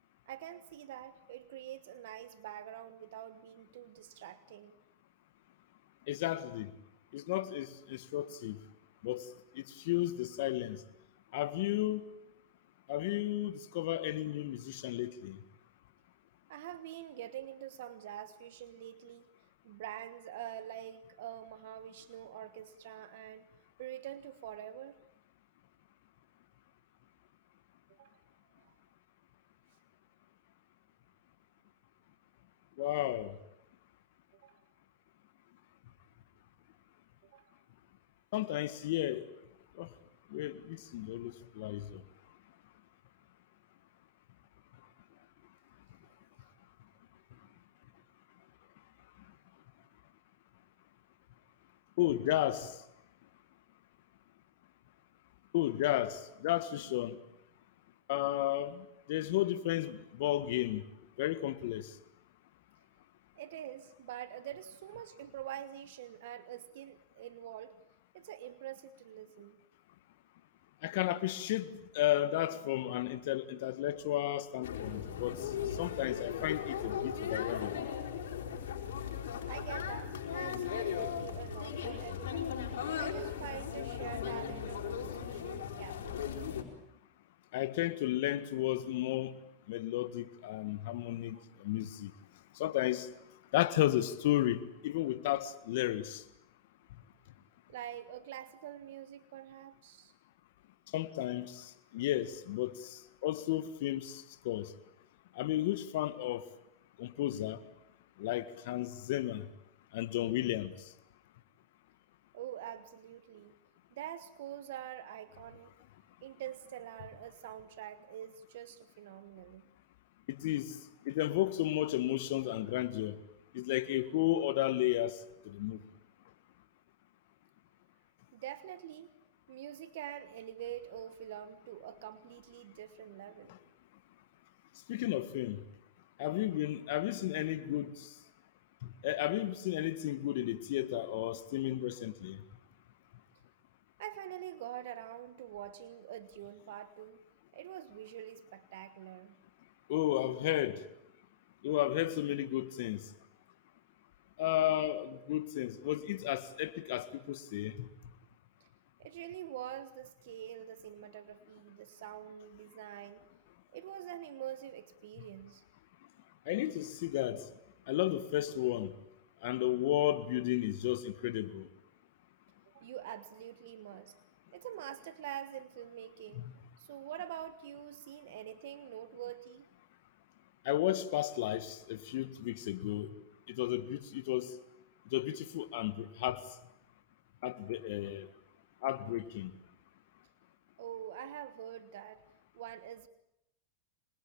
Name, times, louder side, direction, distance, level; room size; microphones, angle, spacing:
voice 1, 0.3-4.7 16.5-19.3 19.6-23.5 23.8-25.0 27.9-28.2 28.6-28.7 34.3-34.6 37.2-37.5 63.3-67.8 68.1-69.6 79.5-82.5 83.0-86.6 91.3-91.4 97.7-100.1 112.3-113.5 113.9-115.7 116.2-119.7 128.3-129.1 129.5-133.5 144.0-147.2 147.5-149.4 158.6-158.7 159.0-163.2 163.7-165.6 172.7-174.2 174.5-176.4 176.8-179.7 190.8-192.2 192.5-193.1, right 11 dB, 75° right, 1.3 m, -45 dB
voice 2, 6.1-6.7 7.1-8.6 9.0-10.8 11.3-12.0 12.9-15.4 32.8-33.4 38.3-39.3 39.8-39.9 40.3-42.0 52.0-52.7 55.5-57.2 58.1-60.8 61.2-61.9 70.8-75.5 75.8-77.8 87.5-89.3 89.7-92.1 92.6-93.1 93.5-96.2 100.9-104.7 105.4-106.5 107.0-107.6 108.2-109.5 109.9-110.7 120.3-120.8 121.1-123.2 123.5-125.2 125.4-125.8 134.9-135.6 136.2-138.1 138.8-142.4 149.9-150.8 151.6-153.0 154.4-157.9 166.5-167.5 167.9-168.9 169.4-171.7 176.3-176.5 180.7-183.1 183.5-184.5 185.1-186.4 187.4-188.3 188.8-189.5, left 14 dB, 70° left, 1.8 m, -33 dB
sound 1, 74.6-86.6, left 8 dB, 90° left, 4.8 m, -37 dB
26.5 x 21.5 x 8.9 m
supercardioid pair, 125°, 0 cm